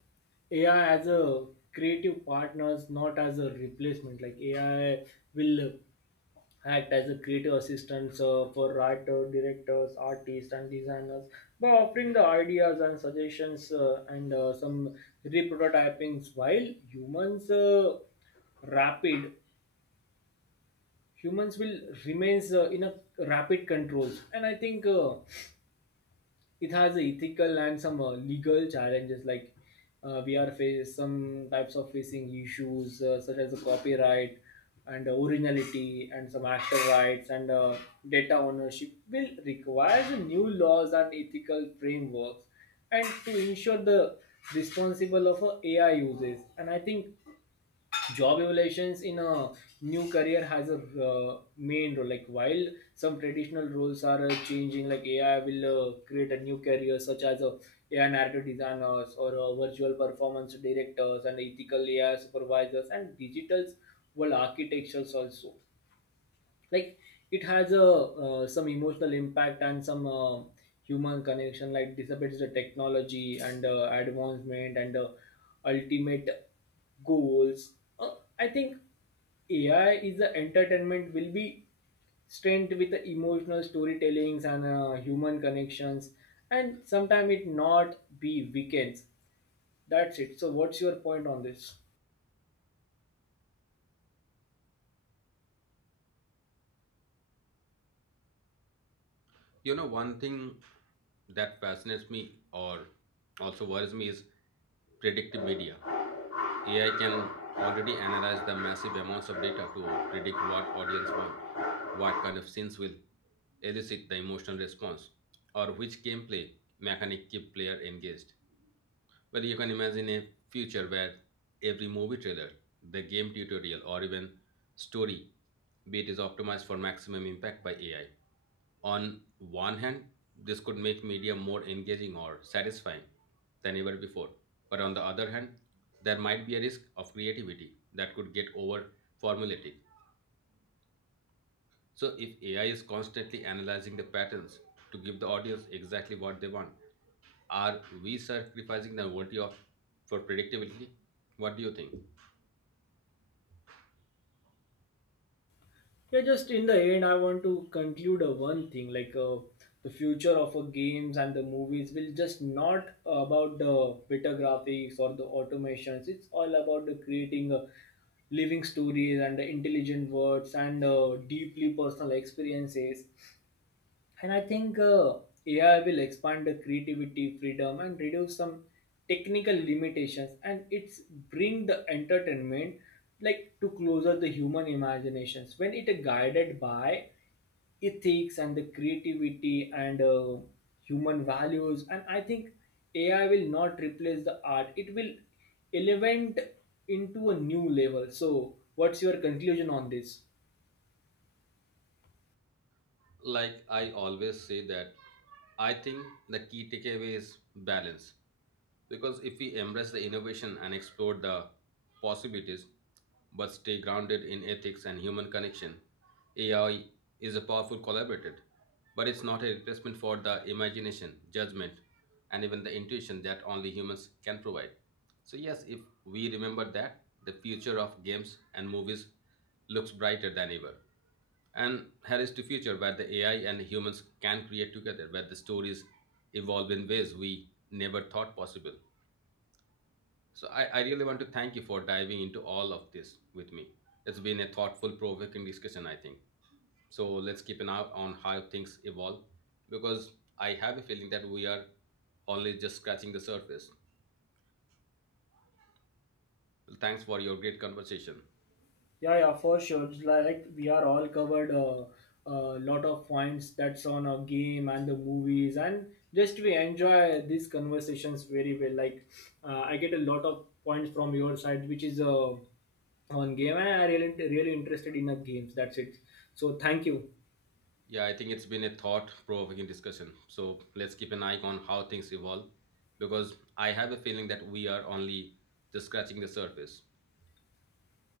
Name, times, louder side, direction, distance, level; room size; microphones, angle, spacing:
voice 1, 0.5-1.5 1.7-5.0 5.3-5.7 6.6-14.9 15.2-17.9 18.6-19.3 21.2-25.5 26.6-29.4 30.0-34.3 34.9-42.3 42.9-44.1 44.4-47.0 47.9-49.5 49.8-52.7 53.0-57.5 57.9-63.7 64.2-65.5 66.7-66.9 67.3-70.4 70.9-75.1 75.6-76.4 77.0-77.7 78.0-78.7 79.5-81.5 82.3-86.0 86.5-87.9 88.2-88.9 89.9-91.7 156.1-159.4 159.8-167.6 168.3-173.0 174.2-175.2 175.5-178.6 179.1-180.8 181.1-182.7 183.2-187.0 187.8-190.4 190.9-192.4 192.9-195.1 195.7-196.5 196.9-198.5 198.8-200.2 259.0-261.9 262.3-265.8 266.1-270.4 270.7-272.4 273.1-275.9 276.4-277.0, left 3 dB, 50° left, 0.7 m, -29 dB
voice 2, 99.6-100.7 101.3-102.9 103.4-104.2 105.0-105.8 106.6-111.4 111.9-113.0 113.6-115.1 115.5-116.5 116.8-118.2 119.3-120.3 120.5-121.2 121.6-122.5 122.8-124.3 124.8-125.2 125.9-128.1 128.8-130.0 130.4-133.0 133.6-134.3 134.7-135.5 136.0-138.9 139.2-140.0 142.0-146.9 147.2-149.6 150.1-150.9 151.4-152.3 153.7-153.8 203.2-208.1 208.9-211.5 212.0-212.6 213.3-215.8 216.4-216.9 217.2-218.4 219.0-221.7 222.3-224.7 225.3-226.9 227.2-229.0 229.7-230.8 231.5-235.8 236.3-237.4 237.7-238.8 240.4-243.7 244.1-246.2 246.9-249.2 249.7-250.1 250.4-251.7 252.3-253.7 256.7-258.2 277.9-282.5 283.0-285.3 285.7-286.8, right 5 dB, 85° right, 0.7 m, -35 dB
sound 1, 105.3-112.3, left 3 dB, 90° left, 2.2 m, -35 dB
7.6 x 3.3 x 3.8 m
head